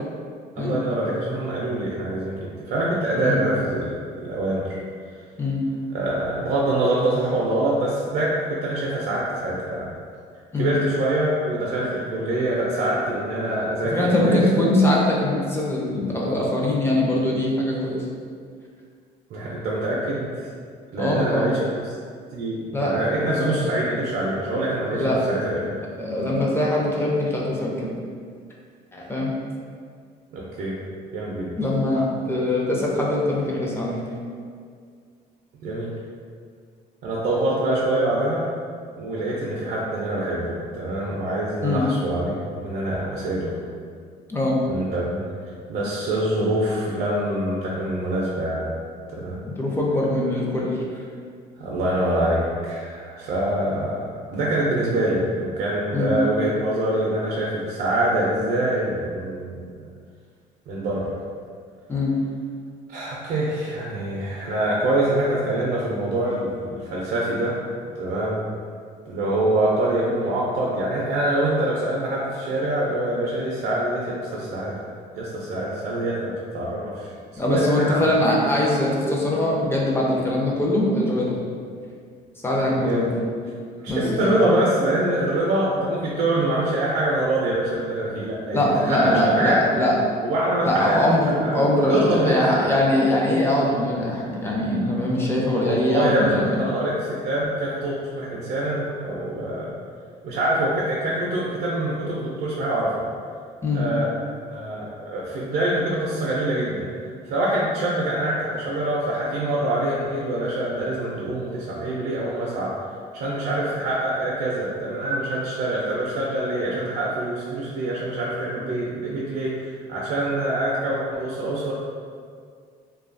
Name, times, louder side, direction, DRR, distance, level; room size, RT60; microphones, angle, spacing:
voice 1, 0.6-4.8 5.9-9.9 10.6-14.4 19.3-20.3 20.9-21.9 22.3-25.7 30.3-30.8 31.1-31.5 35.6-35.9 37.0-38.4 39.0-43.6 44.7-48.7 49.1-49.4 51.6-59.8 60.7-61.1 62.9-67.6 68.0-68.5 69.1-74.9 75.2-77.1 77.5-78.0 82.8-83.0 83.7-89.6 90.2-92.7 95.6-99.7 100.2-102.9 103.7-104.1 104.5-106.9 107.3-112.7 113.1-121.7, right 1 dB, 65° right, -5 dB, 0.4 m, -25 dB
voice 2, 13.9-18.0 21.0-21.5 22.7-22.9 23.3-23.6 24.9-25.3 26.0-27.9 28.9-29.3 31.6-34.0 41.6-41.9 44.3-44.6 49.4-51.0 55.9-56.2 61.9-62.1 77.4-81.4 82.4-83.1 83.9-84.3 88.5-89.9 90.6-96.6 103.6-103.9, left 1 dB, 15° left, -4 dB, 0.5 m, -22 dB
2.6 x 2.2 x 2.5 m, 2.1 s
cardioid pair, 110°, 17 cm